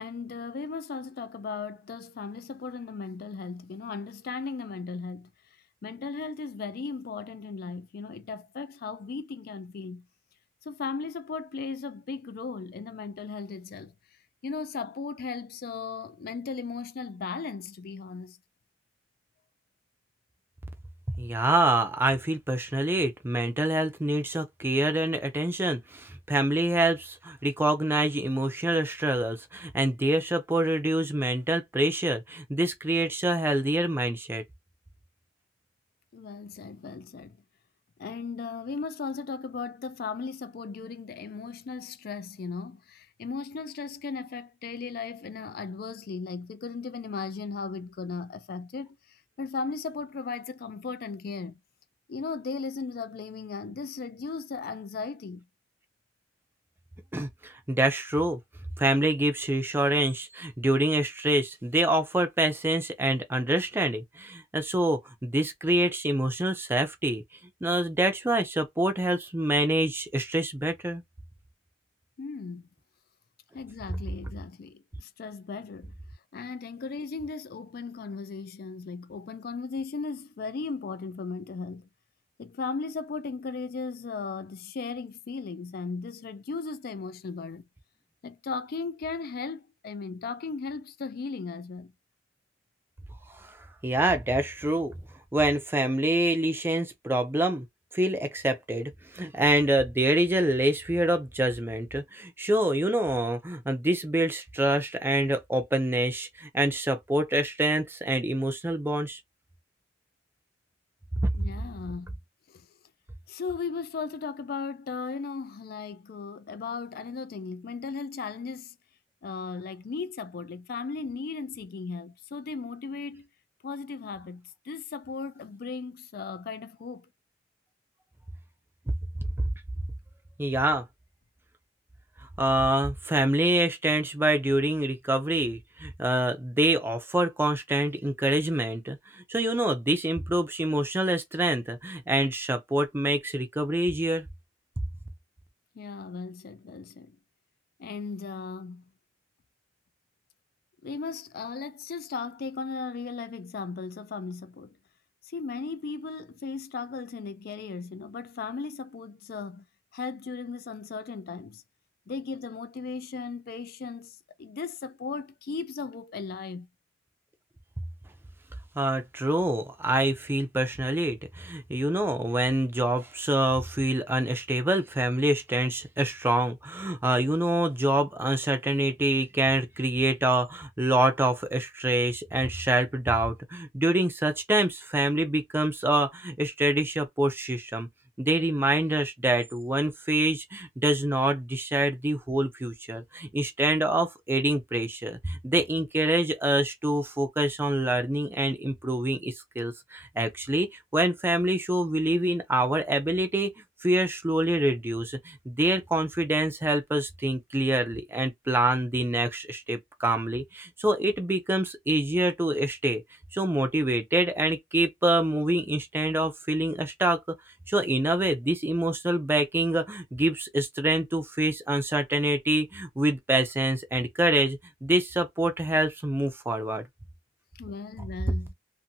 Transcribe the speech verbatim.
And uh, we must also talk about this family support and the mental health, you know, understanding the mental health. Mental health is very important in life, you know, it affects how we think and feel. So, family support plays a big role in the mental health itself. You know, support helps uh, mental emotional balance, to be honest. Yeah, I feel personally it. Mental health needs a care and attention. Family helps recognize emotional struggles and their support reduce mental pressure. This creates a healthier mindset. Well said, well said. And uh, we must also talk about the family support during the emotional stress, you know. Emotional stress can affect daily life in a adversely, like we couldn't even imagine how it gonna affect it. But family support provides a comfort and care. You know, they listen without blaming, and this reduces the anxiety. That's true. Family gives reassurance during stress. They offer patience and understanding. And so this creates emotional safety. Now that's why support helps manage stress better. Hmm. Exactly, exactly. Stress better. And encouraging this open conversations, like open conversation is very important for mental health. Like family support encourages uh, the sharing feelings and this reduces the emotional burden. Like talking can help, I mean, talking helps the healing as well. Yeah, that's true. When family listens problem feel accepted and uh, there is a less fear of judgment. So, you know, uh, this builds trust and openness and support strengths and emotional bonds. Yeah. So we must also talk about, uh, you know, like uh, about another thing, like mental health challenges, uh, like need support, like family need and seeking help. So they motivate positive habits. This support brings uh, kind of hope. Yeah, uh, family stands by during recovery. Uh, they offer constant encouragement. So, you know, this improves emotional strength and support makes recovery easier. Yeah, well said, well said. And uh, we must uh, let's just start take on a real life examples of family support. See, many people face struggles in their careers, you know, but family supports uh, help during this uncertain times. They give the motivation, patience. This support keeps the hope alive. Uh, true, I feel personally it. You know, when jobs uh, feel unstable, family stands strong. Uh, you know, job uncertainty can create a lot of stress and self doubt. During such times, family becomes a steady support system. They remind us that one phase does not decide the whole future. Instead of adding pressure, they encourage us to focus on learning and improving skills. Actually, when families show believe in our ability, fear slowly reduces. Their confidence helps us think clearly and plan the next step calmly. So it becomes easier to stay so motivated and keep uh, moving instead of feeling stuck. So in a way, this emotional backing uh, gives strength to face uncertainty with patience and courage. This support helps move forward. Well, well.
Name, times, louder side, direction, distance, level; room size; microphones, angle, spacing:
voice 1, 0.0-5.3 5.8-10.0 10.7-13.9 14.4-18.4 36.1-37.4 38.0-49.0 49.4-51.6 52.1-55.4 72.2-72.7 73.5-75.9 76.3-81.9 82.4-87.6 88.2-91.9 111.4-112.1 112.5-112.7 113.3-118.7 119.2-123.3 123.6-127.1 145.8-147.2 147.8-148.8 150.8-154.8 155.2-159.6 159.9-161.6 162.1-164.1 164.4-166.7 227.6-228.5, left 4 dB, 55° left, 0.4 m, -36 dB
voice 2, 21.2-34.4 57.1-58.4 58.8-67.2 67.6-71.0 93.4-93.6 93.8-94.9 95.3-97.6 97.9-109.2 111.2-111.3 128.9-129.0 130.4-130.8 132.4-144.3 168.8-187.9 188.2-203.5 203.8-213.0 213.3-217.2 217.7-226.9, right 1 dB, 15° right, 0.4 m, -26 dB
2.6 x 2.6 x 2.7 m
head